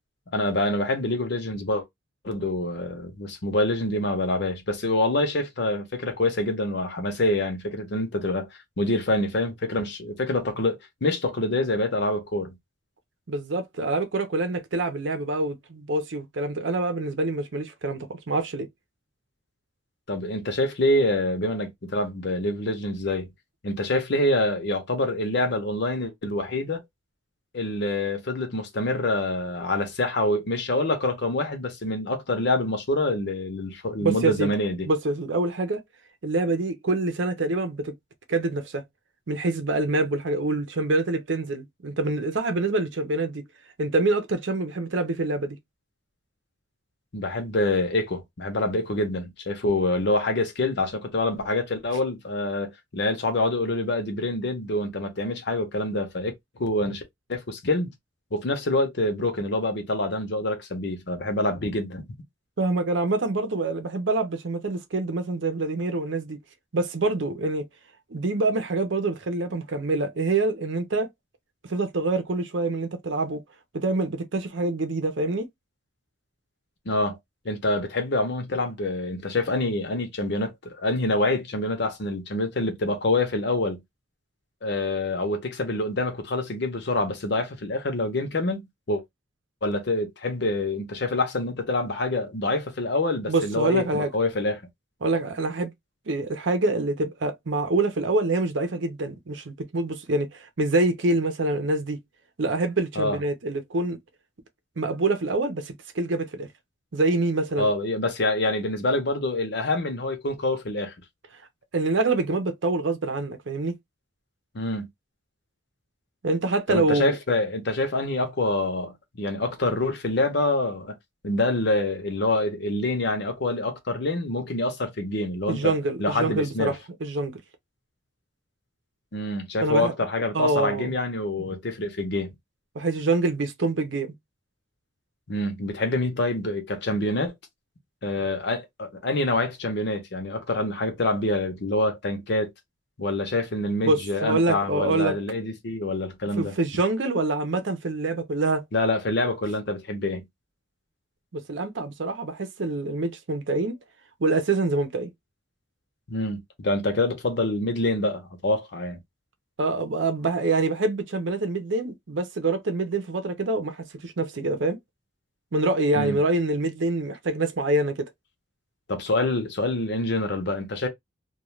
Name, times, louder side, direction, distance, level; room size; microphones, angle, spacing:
voice 1, 0.3-1.8 2.2-8.5 8.8-12.5 20.1-23.3 23.6-26.8 27.5-34.9 47.1-56.3 56.6-57.0 57.3-57.9 58.3-62.0 76.9-77.2 77.4-83.8 84.6-88.6 88.9-89.0 89.6-94.6 103.0-103.2 107.6-110.9 114.5-114.9 116.7-121.0 121.2-125.7 126.0-126.7 129.1-132.3 135.3-137.3 138.0-142.5 143.0-146.5 148.7-150.2 156.1-159.0 165.9-166.2 168.9-170.9, left 2 dB, 60° left, 0.8 m, -26 dB
voice 2, 13.3-18.7 34.0-34.5 34.8-35.8 36.2-37.9 38.3-38.8 39.3-43.4 43.8-45.6 62.6-66.4 66.7-67.7 68.1-71.1 71.7-73.4 73.7-75.5 93.3-94.1 95.0-95.7 96.1-102.0 102.4-104.0 104.8-106.5 106.9-107.7 111.7-113.8 116.2-117.1 125.5-127.4 129.6-129.9 130.3-130.9 132.7-134.1 143.8-145.2 146.4-148.6 151.3-153.8 154.2-155.1 159.6-164.8 165.5-168.1, right 2 dB, 70° right, 0.7 m, -25 dB
2.4 x 2.3 x 3.0 m
head